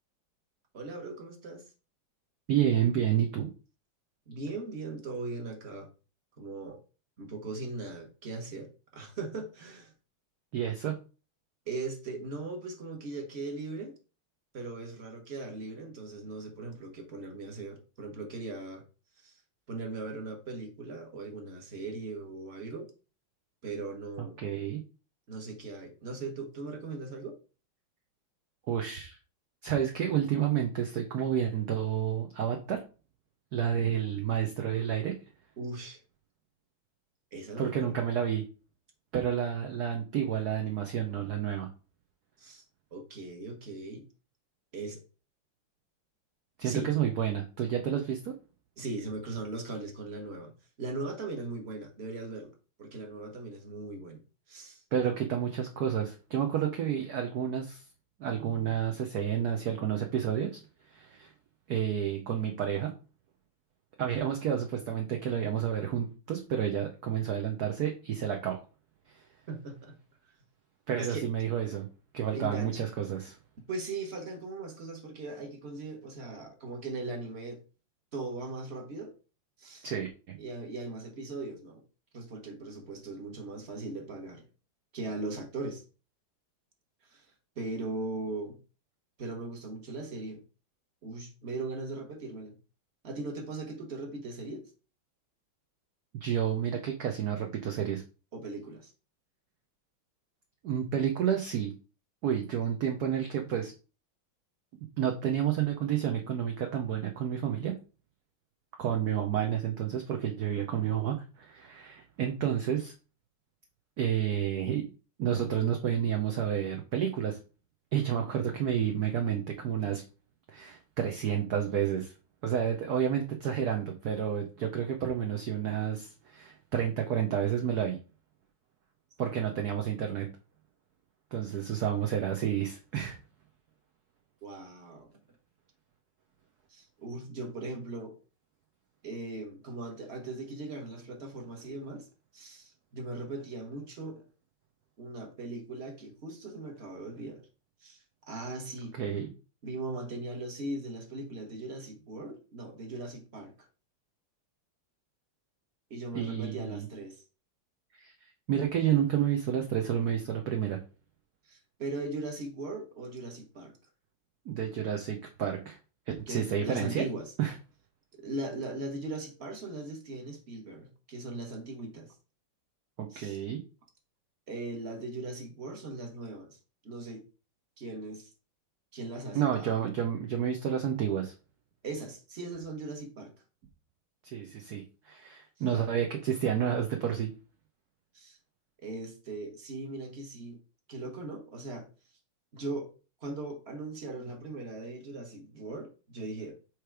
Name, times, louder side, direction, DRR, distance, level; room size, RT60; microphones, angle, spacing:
voice 1, 0.7-1.6 4.3-5.9 6.4-6.8 7.2-9.9 11.7-14.0 14.5-18.8 19.2-19.4 19.7-22.9 23.6-24.4 25.3-27.4 35.6-36.0 37.3-37.9 42.4-42.7 42.9-44.0 44.7-45.0 46.6-46.9 48.8-50.5 50.8-52.5 52.8-54.2 54.5-54.8 69.5-69.9 71.0-71.3 72.3-72.9 73.7-77.6 78.1-79.1 79.6-79.9 80.4-81.8 82.1-84.4 84.9-85.8 87.1-87.3 87.5-88.6 89.2-90.4 91.0-92.6 93.0-94.7 98.3-98.9 134.4-135.1 136.7-138.2 139.0-142.1 142.3-144.2 145.0-147.4 147.8-149.0 149.6-153.5 155.9-157.2 161.4-163.7 166.3-167.3 168.2-172.2 173.1-173.4 174.5-176.6 176.8-177.2 177.8-178.3 178.9-179.7 181.8-183.3 188.1-188.4 188.8-190.6 190.9-191.9 192.5-192.9 193.2-196.6, right 2 dB, 35° right, 3 dB, 1.5 m, -39 dB
voice 2, 2.5-3.5 10.5-10.9 24.4-24.8 28.7-29.2 29.6-32.8 33.5-35.1 37.6-38.4 39.1-41.7 46.6-48.3 54.9-57.8 58.2-60.6 60.9-61.3 61.7-62.9 64.0-68.6 69.1-69.2 70.9-71.9 72.1-73.4 79.8-80.4 96.2-98.0 100.6-101.7 102.2-103.7 105.0-107.7 108.8-112.9 114.0-114.9 115.2-117.4 117.9-120.0 120.5-122.1 122.4-128.0 129.2-130.2 131.3-133.2 149.0-149.3 156.1-156.9 158.0-158.1 158.5-160.8 164.5-165.8 166.3-167.0 167.4-167.5 173.0-173.6 179.3-181.3 184.2-187.3, right 9 dB, 60° right, 3 dB, 1.2 m, -30 dB
8.0 x 3.3 x 4.8 m, 0.34 s
omnidirectional pair, 2.2 m